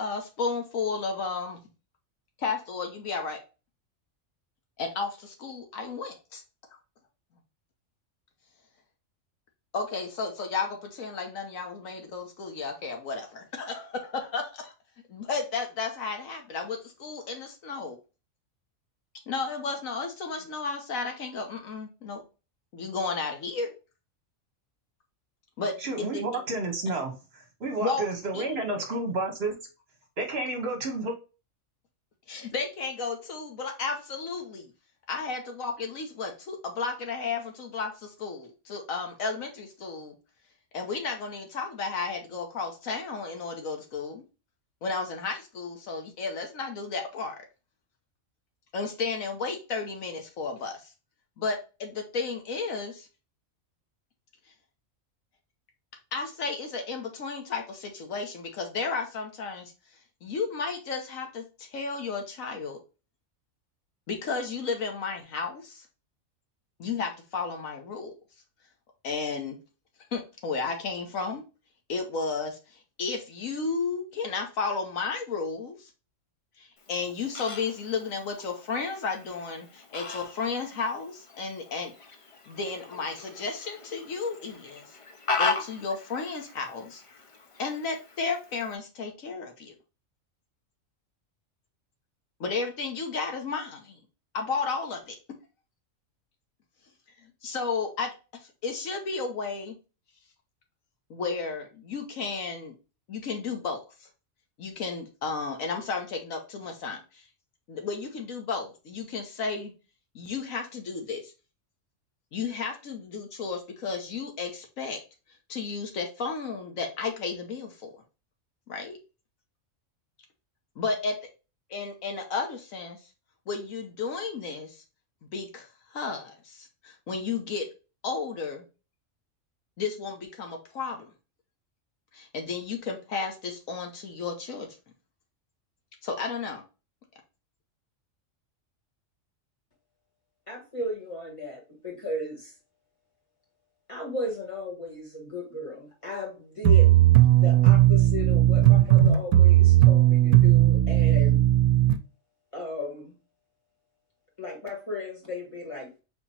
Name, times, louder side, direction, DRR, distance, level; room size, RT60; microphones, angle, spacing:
voice 1, 0.0-1.6 2.4-3.4 4.8-6.4 9.7-14.7 15.1-18.0 19.3-22.2 22.7-23.7 25.6-26.2 27.8-28.0 28.3-28.8 32.3-34.7 35.1-40.1 40.7-44.2 44.8-47.4 48.7-50.9 51.4-53.1 56.1-59.7 60.2-62.8 64.1-65.9 66.8-68.1 69.0-69.6 70.1-71.4 71.9-75.9 76.6-81.9 82.5-84.8 85.4-87.0 87.6-89.8 92.4-94.0 94.3-95.2 97.4-98.1 98.6-99.8 101.1-102.7 103.1-104.1 104.6-107.2 107.7-109.7 110.1-111.3 112.3-115.0 115.5-117.9 118.7-119.0 120.8-121.2 121.7-123.0 123.5-124.8 125.3-127.7 128.0-128.6 129.8-131.1 132.1-134.8 136.0-136.6, left 4 dB, 75° left, 3 dB, 1.4 m, -33 dB
voice 2, 25.8-29.5 30.2-31.2, right 2 dB, 50° right, 2 dB, 1.2 m, -31 dB
Fowl, 76.8-88.8, left 4 dB, 60° left, 0.3 m, -37 dB
voice 3, 140.5-142.5 143.9-146.9 147.3-151.4 152.5-153.1 154.4-155.9, left 2 dB, 25° left, -1 dB, 1.8 m, -35 dB
sound 1, 146.6-152.0, right 13 dB, 85° right, 1.0 m, -17 dB
4.2 x 2.9 x 4.1 m, 0.31 s
omnidirectional pair, 1.4 m